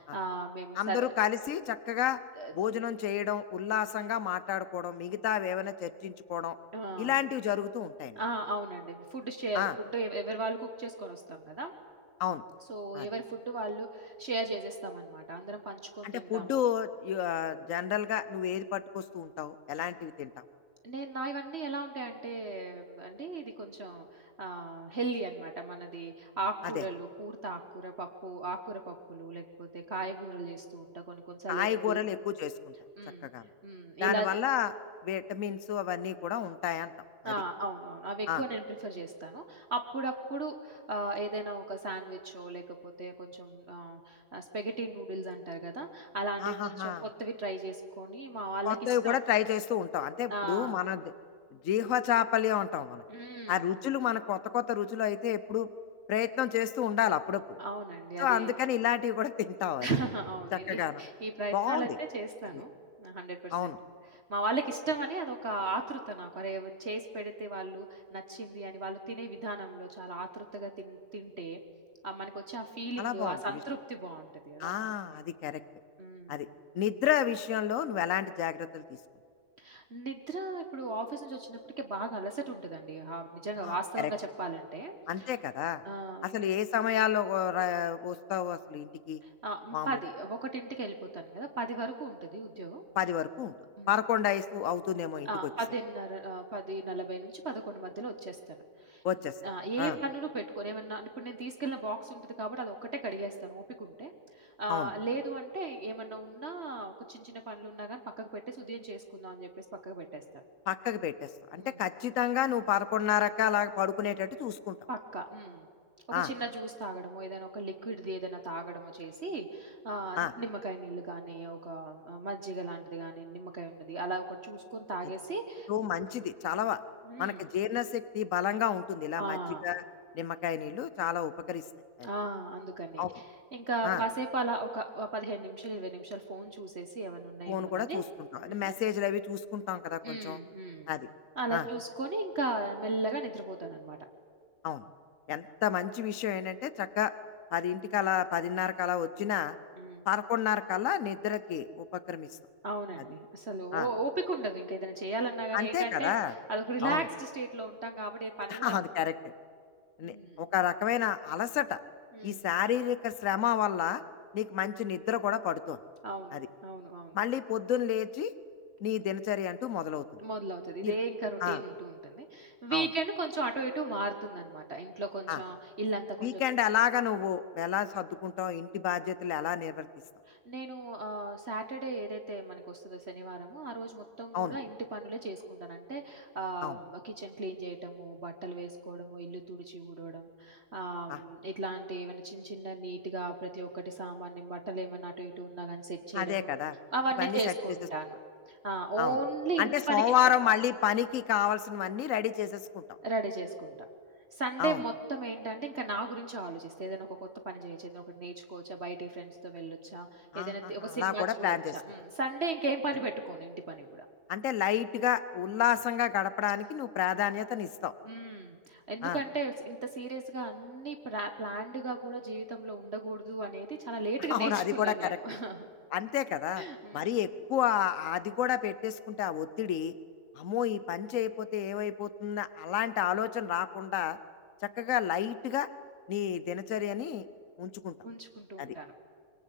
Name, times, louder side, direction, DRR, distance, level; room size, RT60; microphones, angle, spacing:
voice 1, 0.0-1.1 2.3-2.5 6.7-7.2 8.2-9.7 9.9-11.7 12.7-16.6 20.8-32.0 33.0-33.3 33.6-34.4 37.2-49.2 50.3-50.8 53.1-53.6 57.6-58.5 59.8-62.7 63.0-63.7 64.1-71.6 72.0-74.8 75.1-75.2 76.0-76.4 79.6-85.3 85.8-86.4 89.2-92.8 93.8-93.9 95.2-99.0 99.4-110.2 111.6-111.8 114.9-115.7 116.1-125.7 127.0-127.4 129.2-129.7 132.0-138.0 138.5-138.7 140.0-140.9 141.4-144.0 149.8-150.1 152.6-156.1 156.5-158.8 160.0-160.5 162.1-162.4 166.0-167.2 170.2-176.4 180.3-196.5 196.9-198.2 198.5-200.0 203.0-203.8 204.3-214.1 218.0-225.7 226.6-227.1 238.0-238.9, right 2 dB, 45° right, 6 dB, 1.5 m, -36 dB
voice 2, 0.8-2.2 2.5-6.6 7.0-8.2 9.5-9.7 12.2-12.4 12.9-13.1 16.0-20.3 26.7-26.8 31.5-32.7 33.2-33.5 34.0-34.7 35.0-36.9 37.2-37.3 38.3-38.4 46.4-47.0 48.7-51.0 51.6-53.0 53.5-55.7 56.1-57.4 58.2-60.0 60.5-61.0 61.5-61.9 62.5-62.6 63.5-63.8 73.0-73.6 74.6-75.6 76.3-76.5 76.7-78.8 83.6-84.1 85.1-85.8 86.2-89.2 89.7-89.9 93.0-93.5 93.9-95.3 99.0-99.3 99.8-100.0 104.7-104.9 110.7-114.8 116.1-116.3 120.2-120.3 125.7-126.8 127.2-129.8 130.1-131.6 132.0-132.1 133.0-133.1 133.8-134.0 137.5-138.0 138.3-140.4 140.9-141.1 141.5-141.6 144.6-144.8 145.3-147.1 147.5-149.6 150.1-152.3 153.7-153.9 155.5-156.3 156.8-157.0 158.5-159.3 160.0-161.8 162.2-164.0 164.3-165.8 166.3-166.5 167.1-168.3 168.8-170.0 170.8-170.9 171.4-171.6 172.7-172.9 175.3-175.4 176.2-179.9 184.3-184.6 186.6-186.7 191.1-191.2 196.1-196.7 197.2-197.4 199.0-199.2 199.6-202.8 204.6-204.8 210.3-211.7 214.3-217.9 219.0-219.2 224.3-225.2 225.9-226.6 226.9-229.9 230.4-234.2 234.8-235.7 236.1-237.3 237.6-237.9 238.6-238.7, left 10 dB, 60° left, 15 dB, 1.2 m, -30 dB
25.5 x 24.0 x 8.4 m, 2.2 s
omnidirectional pair, 1.7 m